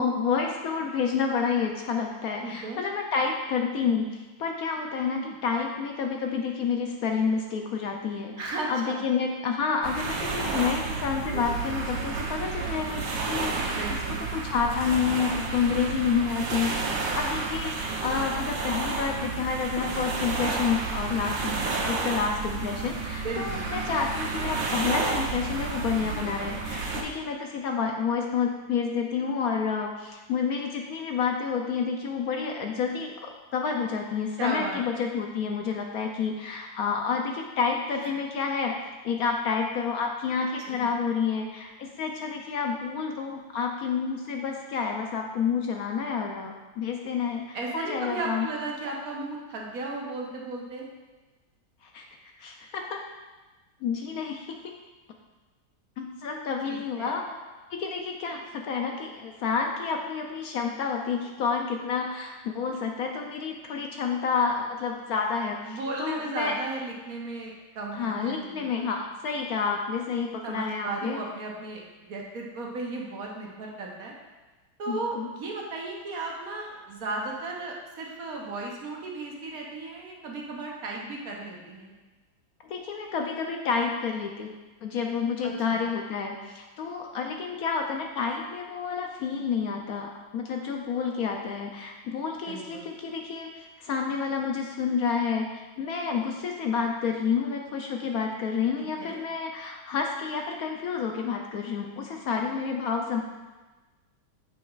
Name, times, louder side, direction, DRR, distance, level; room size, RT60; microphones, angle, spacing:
voice 1, 0.0-13.8 14.3-38.8 39.0-48.5 51.8-52.1 52.4-53.0 53.8-54.7 56.0-57.4 57.7-66.5 67.9-71.2 74.9-75.3 82.6-84.5 84.8-103.2, left 6 dB, 70° left, 2 dB, 0.9 m, -29 dB
voice 2, 2.4-2.8 8.4-9.0 13.6-14.2 23.0-23.7 34.4-35.1 40.7-41.0 47.5-50.9 56.7-57.2 65.7-68.9 70.4-74.1 74.8-81.9 85.4-85.8 92.5-92.9 99.0-99.2, right 3 dB, 60° right, -1 dB, 1.4 m, -35 dB
sound 1, 9.8-27.0, right 4 dB, 85° right, 1.6 m, -31 dB
9.0 x 6.1 x 2.4 m, 1.2 s
omnidirectional pair, 1.9 m